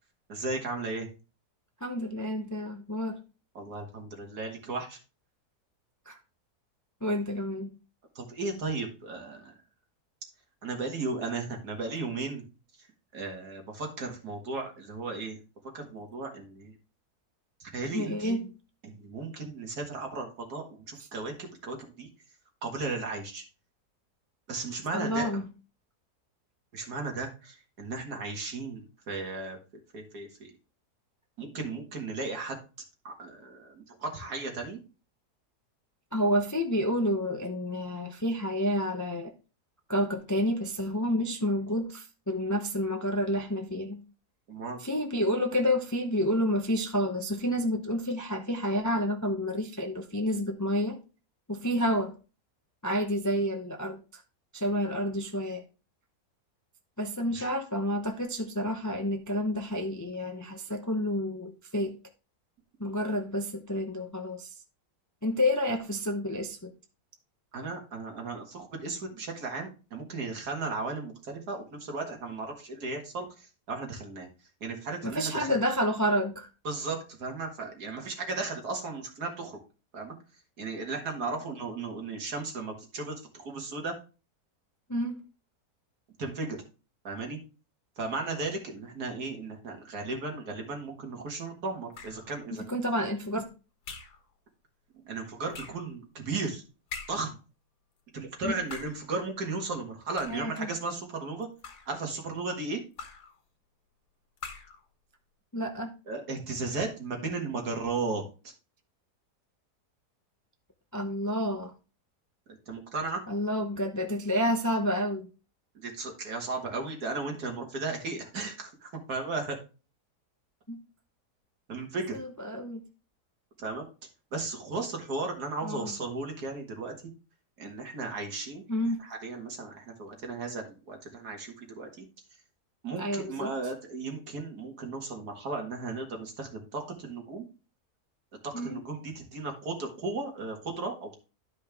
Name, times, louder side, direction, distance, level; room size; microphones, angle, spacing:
voice 1, 0.3-1.1 3.6-5.0 8.2-9.5 10.6-12.4 13.1-15.4 15.7-16.7 17.6-18.5 18.8-22.1 22.6-23.4 24.5-25.3 26.7-29.6 29.9-30.5 31.4-32.6 33.0-34.8 44.5-44.8 57.3-57.5 67.5-74.3 74.6-75.6 76.6-79.6 79.9-80.1 80.6-84.0 86.2-86.6 87.0-87.4 88.0-92.6 95.0-96.6 97.1-97.4 98.1-101.5 101.9-102.8 106.1-108.5 112.7-113.2 115.7-119.6 121.7-122.2 123.6-123.9 124.3-126.9 127.6-128.7 129.0-132.1 132.8-137.5 138.4-141.2, right 3 dB, 75° right, 2.3 m, -35 dB
voice 2, 1.8-3.2 6.1-6.2 7.0-7.7 17.9-18.4 24.9-25.5 36.1-39.3 39.9-44.0 44.8-51.0 51.5-52.1 52.8-54.0 54.5-55.6 57.0-62.0 62.8-64.6 65.2-66.7 75.0-76.5 84.9-85.2 92.5-93.4 98.4-98.5 100.3-100.7 105.5-105.9 110.9-111.7 113.3-115.3 120.7-120.8 122.1-122.8 125.6-126.0 128.7-129.0 133.0-133.5 138.5-138.8, equal, 20° left, 0.5 m, -29 dB
sound 1, 91.9-92.4 93.8-94.2 95.5-95.9 96.9-97.4 98.5-99.1 100.2-100.6 101.4-102.0 103.0-103.4 104.4-104.8, left 5 dB, 85° left, 1.8 m, -43 dB
12.0 x 5.3 x 3.5 m
omnidirectional pair, 1.7 m